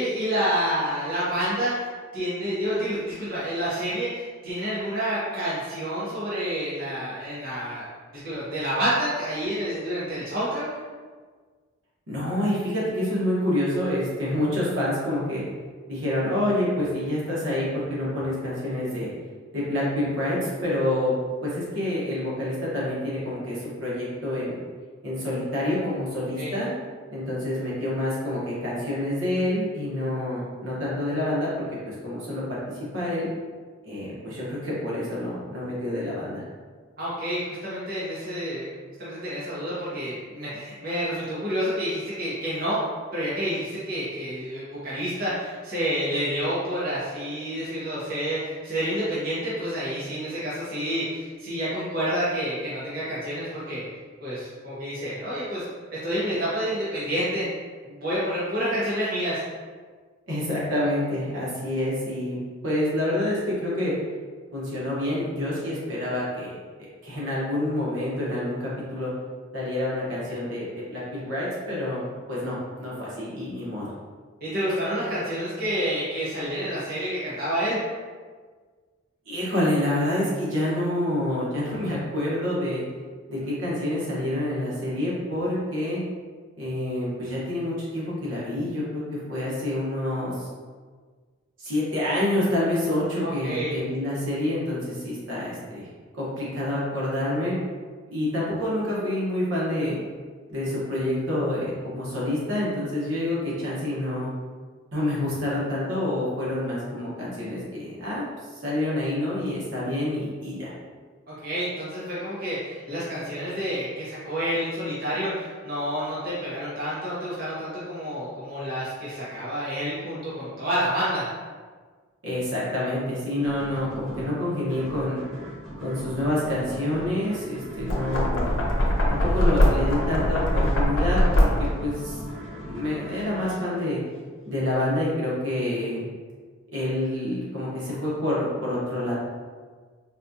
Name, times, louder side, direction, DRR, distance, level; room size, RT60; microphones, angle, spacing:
voice 1, 0.0-7.9 8.1-10.7 26.4-26.5 37.0-38.7 39.0-42.8 43.1-53.8 54.2-55.7 55.9-57.5 57.8-59.4 74.4-77.8 93.2-93.8 111.3-121.3, equal, 50° right, -9 dB, 0.9 m, -29 dB
voice 2, 12.1-15.4 15.9-19.1 19.5-21.1 21.4-24.6 25.0-26.7 27.1-32.6 32.9-33.3 33.8-36.4 60.3-62.4 62.6-63.9 64.5-69.1 69.5-73.9 79.3-82.8 83.3-86.0 86.6-90.5 91.6-95.9 96.2-97.6 98.1-100.0 100.5-104.3 104.9-108.2 108.5-110.7 122.2-125.2 125.8-128.5 129.1-132.2 132.6-134.0 134.5-136.0 136.7-139.2, left 1 dB, 75° right, -7 dB, 1.1 m, -27 dB
sound 1, 123.4-134.7, equal, ahead, 1.1 m, -40 dB
Knock, 127.7-131.9, equal, 75° left, 0.7 m, -22 dB
4.0 x 2.3 x 2.7 m, 1.5 s
head